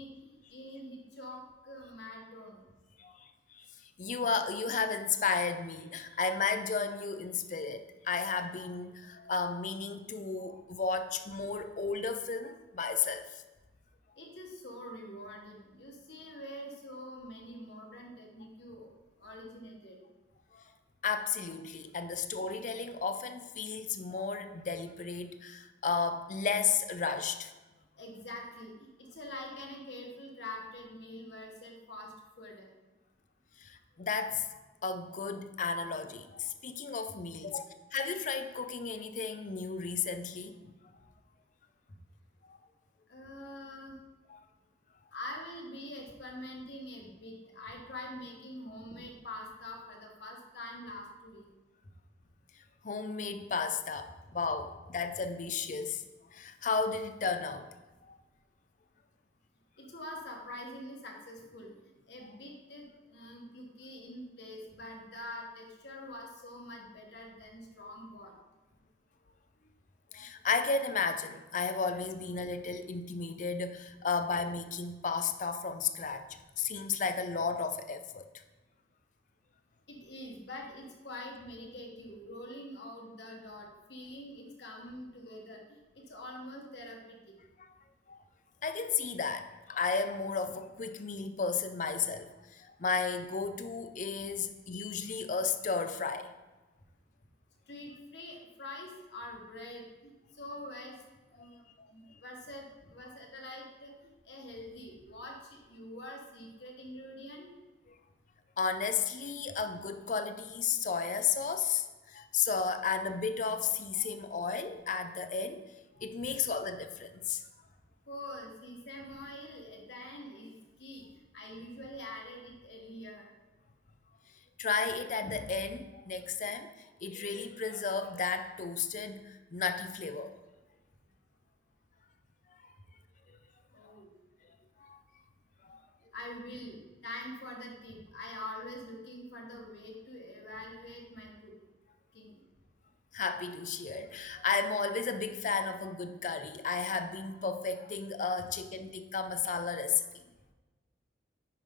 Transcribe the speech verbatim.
in Hitchcock Marathon. You are you have inspired me. I might join you in spirit. I have been um, meaning to watch more older film myself. It is so rewarding. You see where so many modern technique originated. Absolutely, and the storytelling often feels more deliberate, uh, less rushed. Exactly. It's a like an a careful crafted meal versus fast food. That's a good analogy. Speaking of meals, have you tried cooking anything new recently? Uh, I will be experimenting a bit. I tried making homemade pasta for the first time last week. Homemade pasta. Wow, that's ambitious. How did it turn out? It was surprisingly successful. A bit uh, cookie in place, but the texture was so much better than strong pot. I can imagine. I have always been a little intimidated uh, by making pasta from scratch. Seems like a lot of effort. It is, but it's quite meditative. Rolling out the dot, feeling it's coming together. It's almost therapeutic. I can see that. I am more of a quick meal person myself. My go to is usually a stir fry. Street free fries are great, so vers- uh, versat- versatile, a healthy. What's your secret ingredient? Honestly, a good quality soya sauce, so and a bit of sesame oil at the end, it makes all the difference. Oh, sesame oil then is key. I usually added it earlier. Try it at the end next time. It really preserves that toasted nutty flavor. Oh, I will. Thank for the tip. I always looking for the way to evaluate my cooking. Happy to share. I'm always a big fan of a good curry. I have been perfecting a chicken tikka masala recipe.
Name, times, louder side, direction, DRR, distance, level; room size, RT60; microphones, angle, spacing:
voice 1, 0.0-2.6 14.2-18.9 19.2-20.0 28.0-32.7 43.1-44.0 45.1-51.5 59.8-61.7 62.1-68.3 79.9-85.6 85.9-87.3 97.7-101.0 101.3-101.6 101.9-107.5 118.1-120.5 120.8-123.3 133.7-134.1 136.1-141.5 142.1-142.4, left 1 dB, 65° left, 1 dB, 1.5 m, -45 dB
voice 2, 3.0-3.7 4.0-13.4 20.5-20.6 21.0-27.5 33.6-37.6 37.9-40.7 42.4-42.6 44.3-44.4 52.8-56.0 56.3-57.7 58.0-58.2 70.1-76.3 76.6-78.3 87.6-87.7 88.1-88.2 88.6-96.3 101.4-101.5 101.8-101.9 107.9-108.0 108.6-115.6 116.0-117.4 124.6-130.3 132.6-132.7 133.8-133.9 134.8-135.0 135.6-135.8 143.1-150.0, left 5 dB, 45° left, 9 dB, 0.5 m, -33 dB
9.9 x 5.1 x 3.8 m, 1.1 s
head